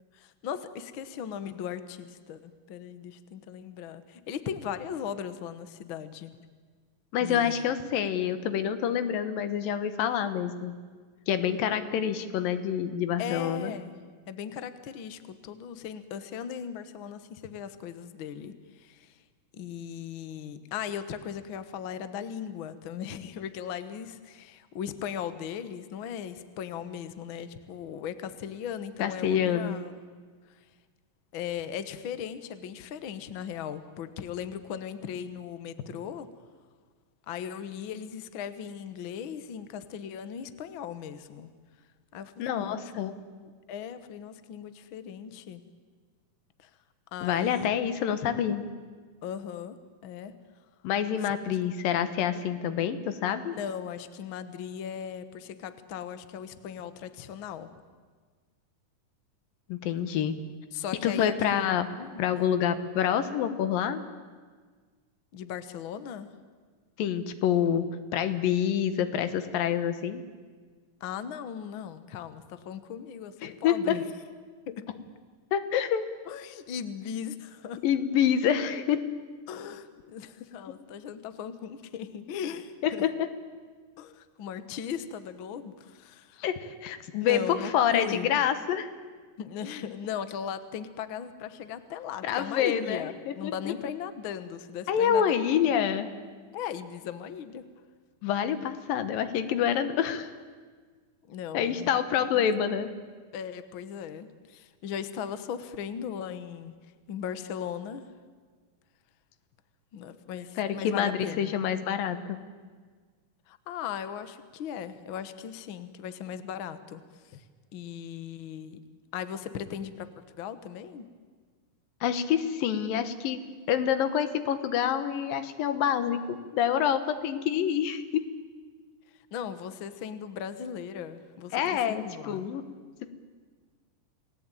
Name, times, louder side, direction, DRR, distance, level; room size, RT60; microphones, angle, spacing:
voice 1, 0.1-6.4 7.2-7.7 13.2-13.9 14.3-19.2 19.5-29.9 31.3-36.3 37.3-41.5 42.1-42.8 43.4-45.6 46.6-46.7 47.1-47.7 49.2-49.8 50.0-50.3 53.5-57.7 60.7-61.7 62.0-62.6 65.3-66.3 71.0-74.0 74.7-74.8 76.3-77.8 79.5-83.1 84.0-86.4 87.2-88.3 89.4-95.3 96.5-97.6 101.3-102.0 102.3-102.5 103.3-106.7 107.1-108.0 109.9-111.6 113.5-117.4 117.7-118.8 119.1-120.1 120.3-121.0 129.3-132.5, left 8 dB, 60° left, 12 dB, 1.3 m, -38 dB
voice 2, 7.1-10.7 11.3-13.7 29.0-29.8 42.4-43.2 47.2-48.6 50.8-53.6 59.7-60.4 61.0-61.9 62.2-64.0 67.0-67.8 68.1-70.2 73.4-74.0 75.5-76.0 77.8-79.0 82.8-83.1 86.4-88.9 92.2-93.7 94.9-96.1 98.2-100.3 101.5-102.9 110.6-112.4 122.0-128.2 131.5-132.7, left 9 dB, 90° left, 11 dB, 3.0 m, -27 dB
29.0 x 18.5 x 9.1 m, 1.5 s
omnidirectional pair, 3.9 m